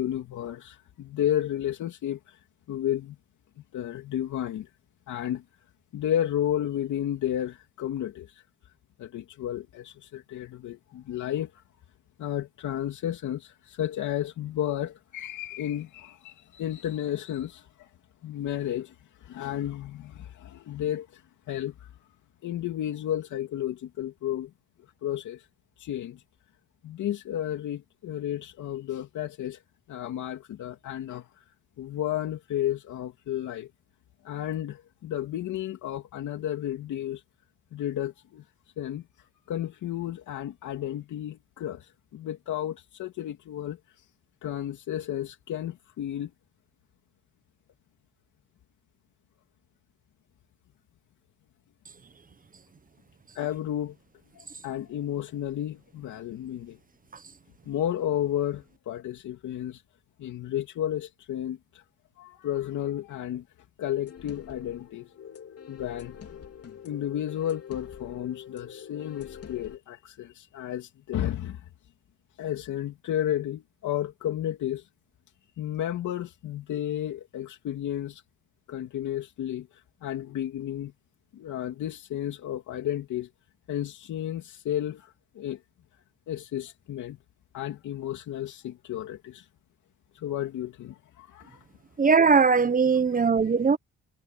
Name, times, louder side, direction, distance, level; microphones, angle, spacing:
voice 1, 0.0-2.4 2.7-3.2 3.7-4.7 5.1-5.4 5.9-8.4 9.0-11.6 12.2-17.9 18.2-21.2 21.5-21.9 22.4-24.5 25.0-25.5 25.8-26.2 26.8-29.6 29.9-31.4 31.8-33.7 34.2-37.2 37.7-38.4 38.8-44.0 44.4-46.3 53.3-54.0 54.3-56.8 57.7-59.8 60.2-61.8 62.2-63.4 63.8-65.1 65.7-66.2 66.8-71.7 72.4-74.9 75.6-78.2 78.7-80.9 81.3-83.3 83.7-85.6 86.3-87.2 87.5-89.5 90.1-91.6 93.1-93.3, left 11 dB, 75° left, 2.8 m, -32 dB
sound 1, 64.1-69.8, left 8 dB, 55° left, 3.4 m, -45 dB
voice 2, 92.0-93.8, right 5 dB, 30° right, 0.9 m, -20 dB
cardioid pair, 90°, 30 cm